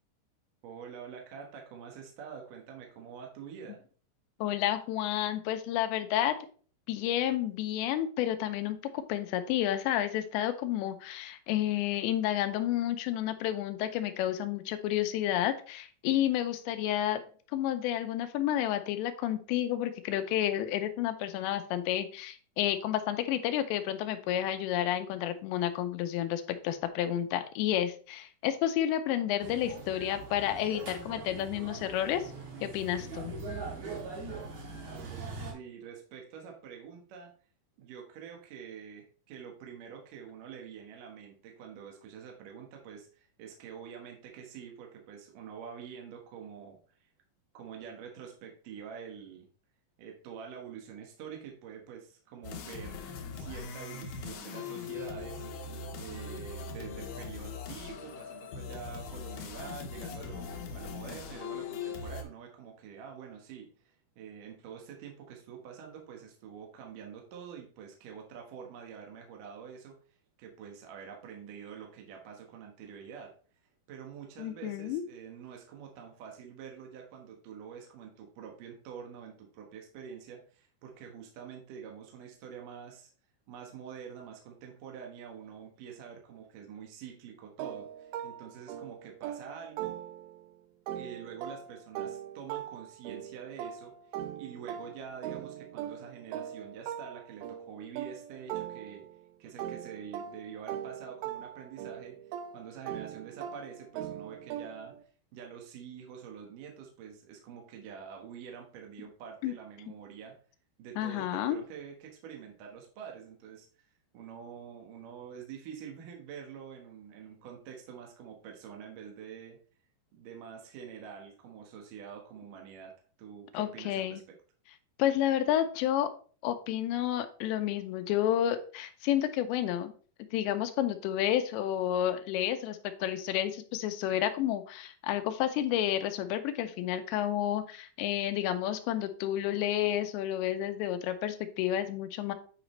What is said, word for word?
Hola, hola Cata, ¿cómo has estado? Cuéntame cómo va tu vida. Hola Juan, pues la verdad, bien, bien, pero también un poco pensativa, ¿sabes? He estado como eh, indagando mucho en una pregunta que me causa mucha curiosidad y me gustaría como de alguna forma debatirla contigo porque creo que eres una persona bastante, eh, con bastante criterio que de pronto me puedes ayudar a encontrar como una conclusión respecto a esta pregunta y es, ¿es posible aprender de la historia para evitar cometer los mismos errores? ¿Qué opinas tú? Sí, respecto a esa pregunta, yo creo que, que lo primero que uno le viene a la mente cuando escucha esa pregunta, pues es que obviamente que sí, porque pues uno va viendo como, como ya en retrospectiva el, eh, toda la evolución histórica y puede pues como ver cierta evolución de las sociedades eh, desde el periodo antiguo, pasando pues ya por lo medieval, llegando a lo, a lo moderno y luego a lo contemporáneo, uno ve como que, ah, bueno, sí, eh, en todo este tiempo que estuvo pasando pues estuvo cambiando todo y pues qué otra forma de haber mejorado eso que pues haber aprendido de lo que ya pasó con anterioridad, pero muchas veces Ujú. eh, no es como tan fácil verlo ya cuando tú lo ves como en tu propio entorno, en tu propia experiencia, porque justamente, digamos, una historia más, más moderna, más contemporánea, uno empieza a ver como que es muy cíclico todo. Entonces es como que pasa algo, eh, luego las personas toman conciencia de eso y luego ya digamos que cuando esa generación ya está, la que le tocó vivir este hecho que, que es el que se debi- debió haber pasado como un aprendizaje, cuando esa generación desaparece, pues uno ve que ya, ya los hijos o los nietos, pues es como que ya hubieran perdido parte de la memoria de todo eso que Ajá. tuvieron que, que experimentar los padres. Entonces uno, uno es difícil verlo en un, en un contexto más como persona en vez de de más general como sociedad o como humanidad. ¿Tú qué opinas al Okay. respecto? Pues la verdad, yo opino lo mismo. Yo siento que, bueno, digamos, cuando tú ves o lees respecto a la historia, dices, pues esto era como algo fácil de resolver porque al fin y al cabo, eh, digamos, cuando tú lo lees o lo ves desde otra perspectiva, es mucho más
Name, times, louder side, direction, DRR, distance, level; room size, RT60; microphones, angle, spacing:
voice 1, 0.6-3.8 34.9-37.3 37.8-47.1 47.5-49.5 50.0-53.0 53.3-55.5 56.0-73.3 73.9-83.1 83.5-90.0 90.9-99.0 99.4-104.9 105.3-110.4 110.8-113.9 114.1-119.6 120.1-124.2, right 7 dB, 65° right, 1 dB, 2.4 m, -46 dB
voice 2, 4.4-6.4 6.9-17.2 17.5-32.2 32.6-33.3 74.4-75.0 109.4-109.5 111.0-111.6 123.5-124.2 125.0-126.1 126.4-129.9 130.3-142.3, left 12 dB, 90° left, 8 dB, 2.9 m, -30 dB
sound 1, 29.4-35.5, right 3 dB, 45° right, 2.7 m, -41 dB
sound 2, 52.4-62.2, left 5 dB, 70° left, 2.2 m, -41 dB
sound 3, 87.6-90.5 90.9-99.2 99.6-105.0, right 10 dB, 90° right, 3.0 m, -41 dB
8.8 x 5.0 x 3.1 m, 0.41 s
omnidirectional pair, 5.0 m